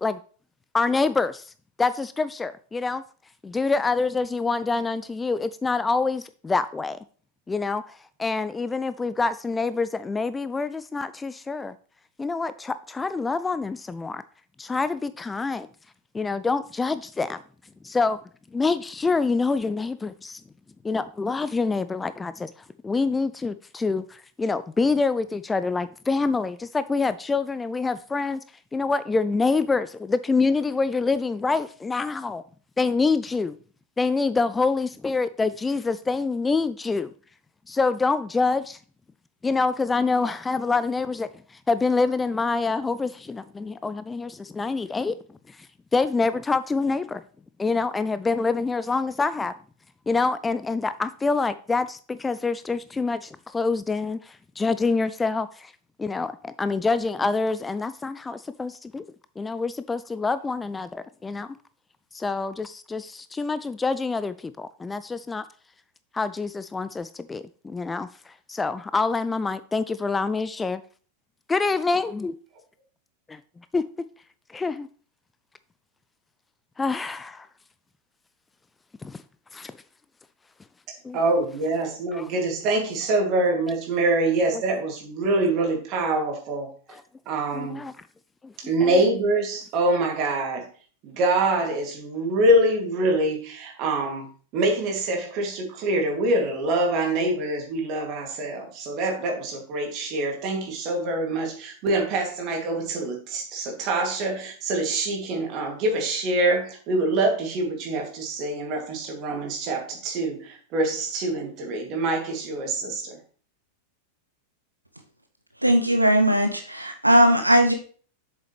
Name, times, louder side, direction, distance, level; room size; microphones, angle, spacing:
voice 1, 0.7-1.5 1.8-3.0 3.4-7.0 7.5-11.8 12.2-14.2 14.6-15.7 16.1-17.4 17.8-18.2 18.5-20.4 20.8-22.5 22.8-28.4 28.7-32.4 32.8-33.5 34.0-37.1 37.7-38.8 39.4-45.2 45.5-45.7 45.9-47.2 47.6-49.5 50.1-55.7 56.0-59.0 59.4-61.5 62.1-65.4 66.1-70.8 71.5-72.3 73.7-73.8 74.5-74.9 76.8-77.5 79.0-79.2 79.5-79.7 81.0-81.2 82.1-82.3 84.5-84.6 86.9-87.0 87.5-87.9 88.4-88.5 88.8-88.9, left 4 dB, 10° left, 0.3 m, -26 dB
voice 2, 81.1-86.7 87.3-87.8 88.7-90.7 91.0-113.2, right 2 dB, 40° right, 2.7 m, -25 dB
voice 3, 115.6-117.7, equal, 85° right, 0.8 m, -18 dB
7.5 x 7.0 x 3.4 m
figure-of-eight pair, 90°, 0 cm